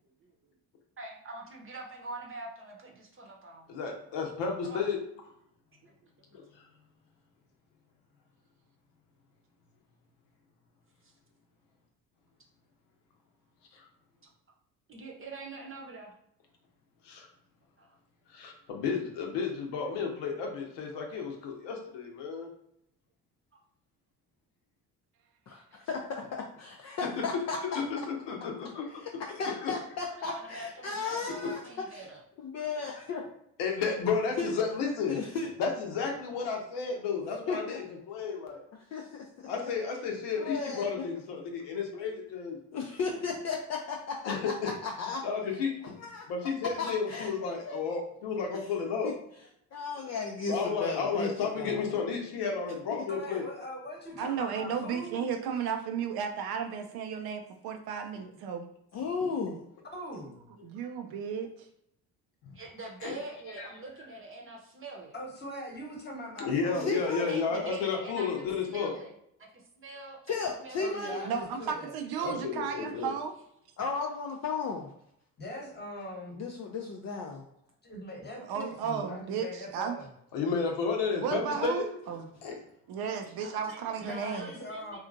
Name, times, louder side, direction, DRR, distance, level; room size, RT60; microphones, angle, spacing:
voice 1, 0.2-0.5 1.0-3.7 4.6-4.8 5.8-6.4 14.9-16.1 17.8-18.0 30.1-32.2 32.6-32.7 62.5-65.1 66.7-69.1 69.4-70.2 70.6-71.5 72.9-73.1 83.0-85.0, right 2 dB, 30° right, 0 dB, 0.8 m, -45 dB
voice 2, 3.7-5.0 13.7-13.9 17.0-17.3 18.3-22.5 27.7-28.9 29.6-29.7 33.6-35.2 35.6-38.6 39.5-42.6 44.3-44.7 45.2-45.7 46.3-49.1 50.5-53.4 59.2-59.3 63.0-63.2 63.6-63.7 66.4-68.9 72.2-73.1 80.3-81.8 82.4-82.6, left 5 dB, 65° left, 1 dB, 0.8 m, -32 dB
voice 3, 25.5-27.8 29.0-32.1 32.4-33.3 34.4-34.5 35.1-35.5 37.5-37.8 38.9-39.7 40.3-41.1 42.7-45.2 46.0-46.3 46.8-47.3 47.6-47.8 49.0-49.1 49.7-51.9 58.9-59.6 66.7-67.4 70.3-71.2 73.8-74.9 76.3-77.4, left 4 dB, 40° left, 1 dB, 0.4 m, -35 dB
voice 4, 53.1-55.3 59.9-60.4 65.1-66.9 70.8-71.9 75.4-76.4 77.8-80.1 84.0-85.0, equal, 20° left, -1 dB, 1.1 m, -41 dB
voice 5, 54.2-58.7 60.6-61.7 71.2-73.3 78.4-80.0 81.2-82.3 82.9-84.5, right 7 dB, 55° right, 5 dB, 0.5 m, -34 dB
2.9 x 2.4 x 2.5 m, 0.73 s
hypercardioid pair, 55°, 44 cm